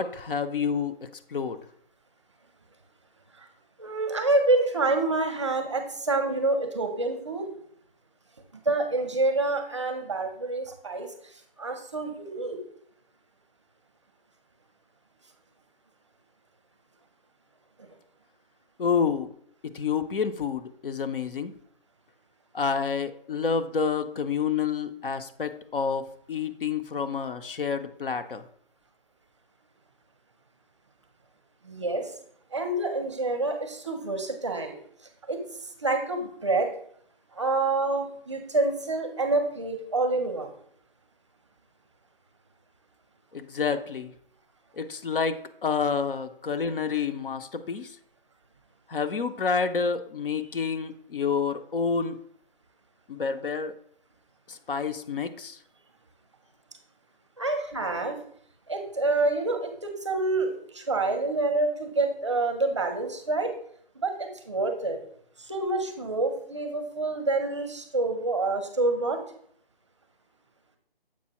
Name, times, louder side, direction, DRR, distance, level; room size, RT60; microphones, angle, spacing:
voice 1, 0.0-1.6 18.8-19.3 19.7-21.5 22.5-28.4 43.3-44.1 44.7-47.9 48.9-52.2 53.1-53.7 54.5-55.6, left 6 dB, 65° left, 9 dB, 0.6 m, -29 dB
voice 2, 3.8-7.5 8.7-11.1 11.6-12.6 17.8-17.9 31.6-32.1 32.5-34.7 35.3-35.4 35.8-36.7 37.3-40.5 57.4-58.2 58.7-63.5 63.9-65.0 65.4-69.2, right 2 dB, 30° right, 6 dB, 0.6 m, -27 dB
7.3 x 5.2 x 2.9 m, 0.64 s
hypercardioid pair, 165°, 30 cm